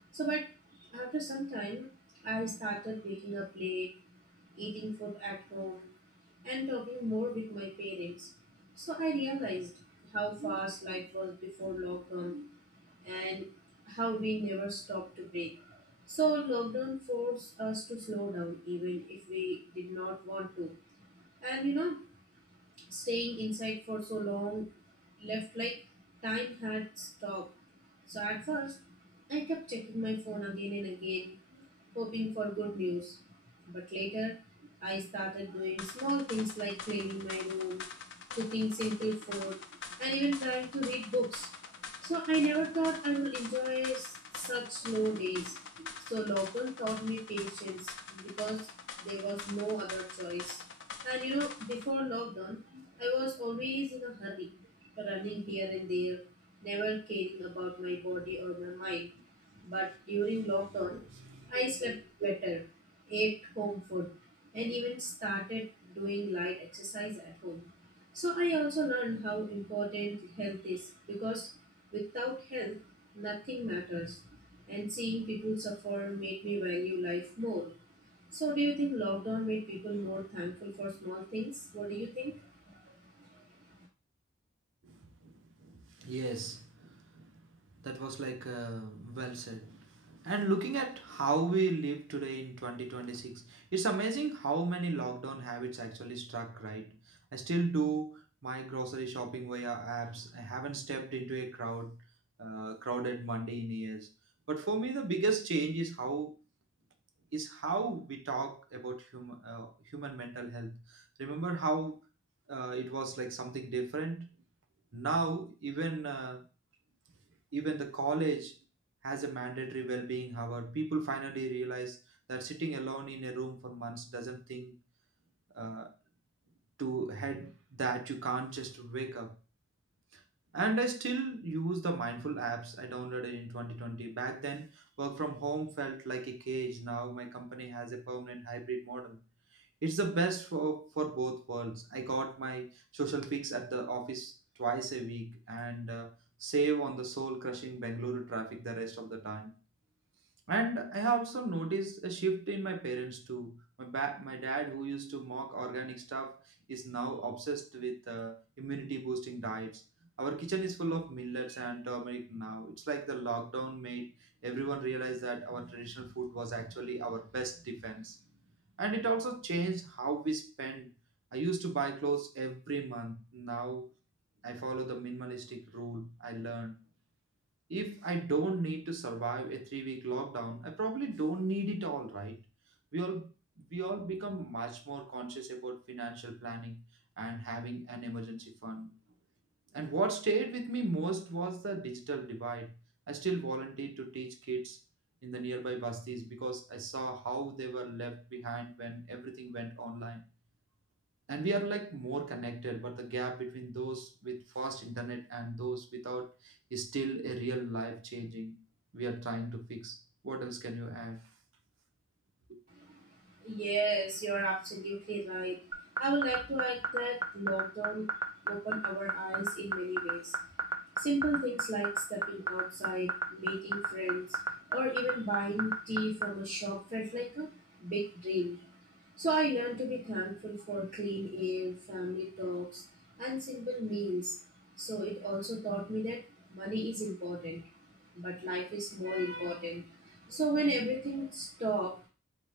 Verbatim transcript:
So, but after some time, I started waking up late, eating food at home, and talking more with my parents. So, I realized how fast life was before lockdown and how we never stopped to breathe. So, lockdown forced us to slow down even if we did not want to. And you know, staying inside for so long left like time had stopped. So at first, I kept checking my phone again and again, hoping for good news. But later, I started doing small things like cleaning my room, cooking simple food, and even trying to read books. So I never thought I would enjoy s- such slow days. So local taught me patience because there was no other choice. And you know, before lockdown, I was always in a hurry, running here and there, never caring about my body or my mind. But during lockdown, I slept better, ate home food, and even started doing light exercise at home. So I also learned how important health is because without health, nothing matters. And seeing people suffer made me value life more. So, do you think lockdown made people more thankful for small things? What do you think? Yes, that was like uh, well said. And looking at how we live today in twenty twenty-six, it's amazing how many lockdown habits actually struck, right? I still do my grocery shopping via apps. I haven't stepped into a crowd, uh, crowded Monday in years. But for me, the biggest change is how is how we talk about human uh, human mental health. Remember how uh, it was like something different? Now, even uh, even the college has a mandatory well-being hour. People finally realize that sitting alone in a room for months doesn't think uh, to head that you can't just wake up. And I still use the mindful apps I downloaded in twenty twenty. Back then, work from home felt like a cage. Now my company has a permanent hybrid model. It's the best for, for both worlds. I got my social fix at the office twice a week and uh, save on the soul crushing Bengaluru traffic the rest of the time. And I have also noticed a shift in my parents too. My, ba- my dad, who used to mock organic stuff, is now obsessed with uh, immunity boosting diets. Our kitchen is full of millets and turmeric now. It's like the lockdown made everyone realize that our traditional food was actually our best defense. And it also changed how we spend. I used to buy clothes every month. Now I follow the minimalistic rule I learned. If I don't need to survive a three week lockdown, I probably don't need it all, right? We all we all become much more conscious about financial planning and having an emergency fund. And what stayed with me most was the digital divide. I still volunteered to teach kids in the nearby bastis because I saw how they were left behind when everything went online. And we are like more connected, but the gap between those with fast internet and those without is still a real life changing we are trying to fix. What else can you add? Yes, you're absolutely right. I would like to add that lockdown opened our eyes in many ways. Simple things like stepping outside, meeting friends, or even buying tea from a shop felt like a big dream. So I learned to be thankful for clean air, family talks, and simple meals. So it also taught me that money is important, but life is more important. So when everything stopped,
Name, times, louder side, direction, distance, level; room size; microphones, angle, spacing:
voice 1, 0.1-0.5 0.9-1.9 2.2-3.9 4.5-5.9 6.4-8.3 8.8-9.7 10.1-12.5 13.0-13.4 13.9-15.8 16.1-20.8 21.4-22.0 22.9-24.7 25.2-25.7 26.2-27.5 28.1-28.7 29.3-31.6 31.9-33.2 33.6-34.3 34.8-37.9 38.4-39.6 40.0-41.5 42.0-48.7 49.0-50.6 51.0-54.5 54.9-56.2 56.6-59.1 59.6-61.1 61.5-62.6 63.1-64.1 64.5-67.6 68.1-71.5 71.9-72.8 73.1-74.2 74.7-77.7 78.3-82.4 82.7-82.9 212.8-213.0 213.4-215.6 216.0-218.1 218.4-220.4 221.0-224.4 224.7-227.5 227.8-228.8 229.1-232.8 233.2-234.3 234.8-236.2 236.5-237.7 238.1-242.0, right 1 dB, 40° right, 1.1 m, -35 dB
sound 1, 35.8-51.9, left 5 dB, 65° left, 0.5 m, -46 dB
voice 2, 84.8-87.4 87.8-102.0 102.4-104.1 104.5-106.4 107.3-112.0 112.5-114.3 114.9-116.4 117.5-118.5 119.0-122.0 122.3-124.7 125.5-125.9 126.8-129.3 130.5-139.2 139.8-144.3 144.6-146.1 146.4-149.6 150.5-156.4 156.7-159.8 160.2-164.1 164.4-168.2 168.8-170.9 171.3-173.9 174.4-176.8 177.7-182.4 182.9-183.3 183.7-186.8 187.2-188.9 189.7-192.7 193.1-194.8 195.2-200.2 201.3-208.6 208.9-210.0 210.2-211.2 212.5-212.6, right 3 dB, 85° right, 0.7 m, -36 dB
sound 2, 215.7-226.2, right 4 dB, 20° right, 0.5 m, -30 dB
4.2 x 2.7 x 3.2 m
head